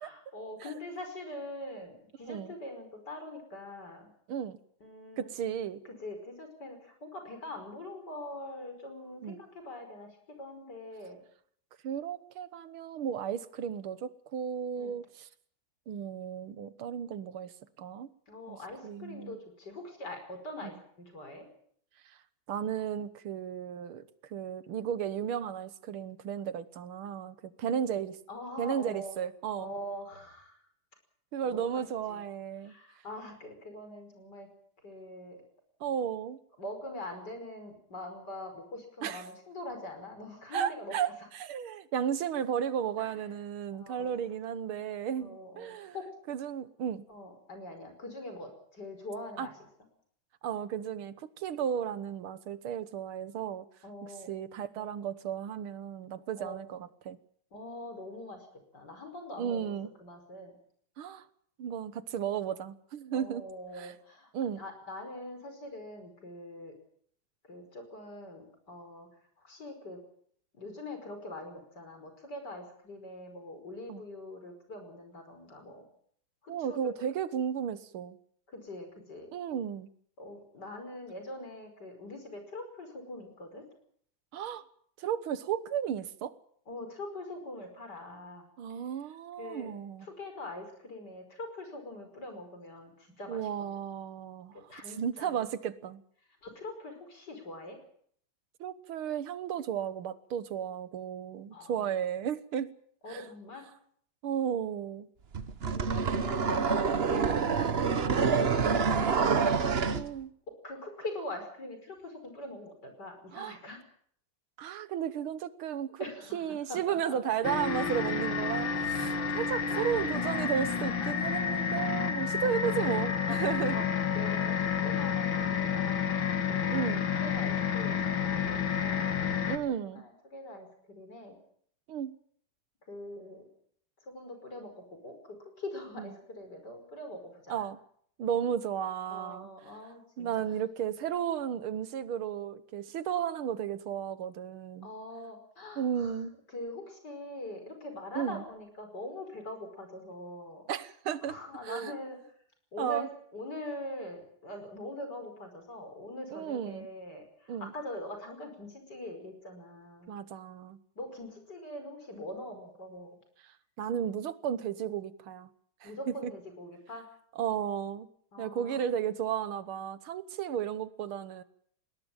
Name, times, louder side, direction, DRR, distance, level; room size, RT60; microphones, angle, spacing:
voice 1, 0.0-4.1 4.8-5.3 5.8-11.2 14.7-15.0 18.3-21.4 28.3-29.1 29.6-30.6 31.4-31.8 32.1-32.2 32.6-34.5 34.8-35.4 36.6-41.0 43.0-43.1 43.7-44.2 45.2-46.1 47.1-49.7 53.8-54.3 56.4-56.6 57.5-58.5 58.7-60.6 63.1-66.7 67.5-69.1 69.4-70.0 70.5-75.8 76.4-76.9 78.5-79.3 80.2-83.6 86.7-88.5 89.4-93.8 94.5-95.3 96.4-97.8 101.5-101.9 103.0-103.7 105.7-109.4 110.6-113.8 116.0-116.4 116.7-117.3 119.7-120.0 123.3-123.4 123.7-123.8 124.1-129.0 129.9-131.4 132.9-133.4 134.0-137.7 139.1-140.3 144.8-146.1 146.5-150.6 151.2-152.2 152.7-153.1 153.3-160.2 161.0-163.2 165.8-167.1 168.3-168.9, left 1 dB, 50° left, 6 dB, 5.9 m, -43 dB
voice 2, 5.2-5.8 9.2-9.4 11.8-15.3 15.9-17.5 17.8-18.1 18.5-18.6 18.8-19.4 20.6-20.7 22.5-28.2 28.6-29.7 31.3-32.8 35.8-36.4 39.0-39.2 40.5-41.1 41.3-45.9 46.3-47.1 49.4-49.5 50.4-53.7 54.3-56.8 57.1-57.2 59.4-59.9 61.0-61.3 61.6-63.4 63.8-63.9 64.3-64.6 73.9-74.0 76.5-78.2 79.3-79.9 84.3-84.6 85.0-86.3 88.6-90.1 93.3-94.6 94.9-96.0 98.6-102.7 103.1-103.3 104.2-105.1 109.9-110.3 113.3-113.6 114.6-116.1 116.3-123.8 126.7-127.1 129.5-130.0 131.9-132.2 136.0-136.1 137.5-137.8 138.2-139.5 140.2-144.9 145.8-146.4 148.2-148.5 150.7-151.4 151.6-151.9 152.8-153.1 156.3-156.9 157.5-157.7 160.1-160.8 163.8-165.5 165.8-166.3 167.4-168.1 168.4-171.4, right 9 dB, 85° right, 14 dB, 2.0 m, -34 dB
sound 1, 105.3-110.0, right 5 dB, 40° right, 1.0 m, -27 dB
sound 2, 117.4-129.6, left 7 dB, 70° left, 2.6 m, -30 dB
21.0 x 17.5 x 8.9 m, 0.64 s
omnidirectional pair, 2.3 m